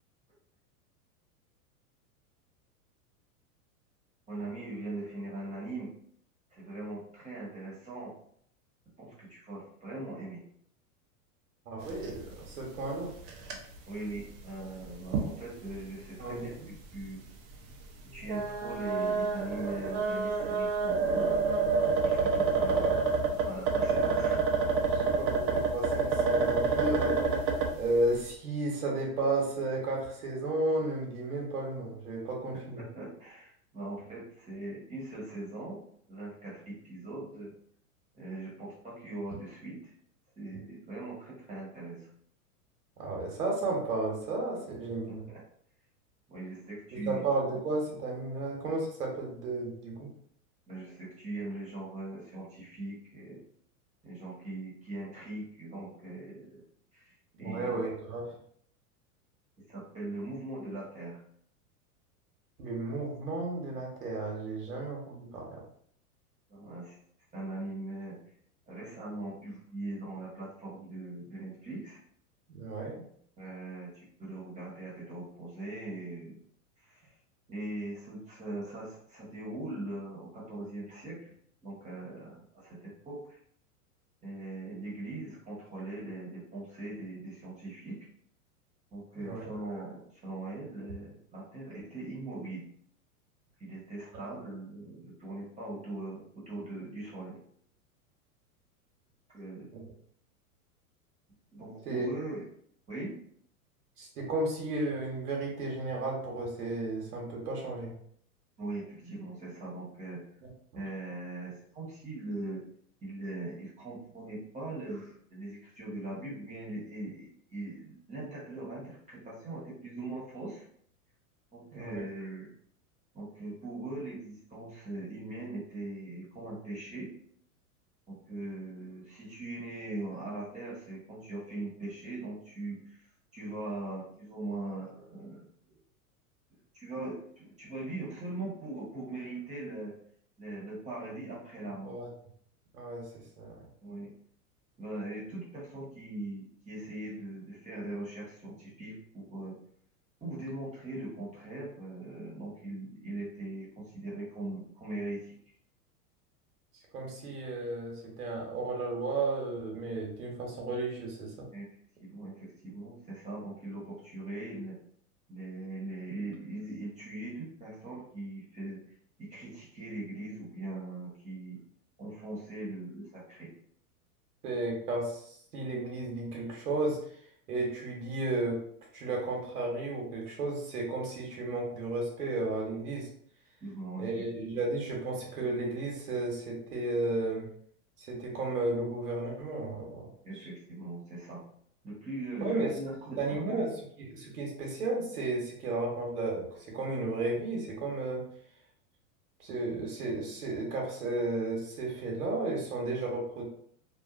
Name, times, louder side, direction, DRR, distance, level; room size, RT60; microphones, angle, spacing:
voice 1, 4.3-5.9 6.5-8.1 9.0-10.4 13.9-16.5 16.9-17.2 17.5-17.6 18.0-21.4 22.0-23.0 23.3-24.4 24.7-24.8 32.5-35.8 36.1-37.5 38.1-39.9 40.4-42.1 45.3-45.4 46.3-47.2 50.7-53.4 54.0-56.6 56.9-57.8 59.7-61.2 66.5-67.0 67.3-68.2 68.7-72.0 73.4-76.4 76.8-77.1 77.5-81.3 81.6-83.4 84.2-88.0 88.9-92.6 93.6-97.4 99.3-99.7 101.5-102.5 102.9-103.2 108.6-110.2 110.7-112.6 113.0-120.7 121.5-122.5 123.1-127.1 128.1-133.1 133.3-135.8 136.5-139.9 140.4-142.0 143.8-144.1 144.8-149.6 150.2-155.3 161.5-161.6 162.0-164.8 165.3-168.8 169.2-171.6 172.0-173.5 183.6-184.2 190.2-191.4 191.8-193.6, right 2 dB, 15° right, -5 dB, 1.2 m, -40 dB
voice 2, 11.7-13.1 16.2-16.7 22.7-22.9 24.8-27.4 27.7-32.8 43.0-45.3 46.9-50.1 57.4-58.2 62.6-65.6 72.5-73.0 89.2-89.5 99.7-99.9 101.9-102.1 104.0-107.9 110.4-110.8 121.7-122.0 141.8-142.1 142.7-143.6 156.9-161.5 174.4-177.0 177.5-178.6 178.9-183.1 184.0-187.5 188.0-190.1 192.4-192.8 193.2-193.7 194.1-198.3 199.4-203.4, right 2 dB, 90° right, -1 dB, 1.1 m, -33 dB
sound 1, 11.8-12.3 12.6-12.7 13.2-13.6 14.2-14.3 15.1-15.3 15.7-15.8 16.9-17.0 18.2-27.8, right 4 dB, 40° right, 0.6 m, -28 dB
2.6 x 2.4 x 2.4 m, 0.62 s
hypercardioid pair, 115°, 45 cm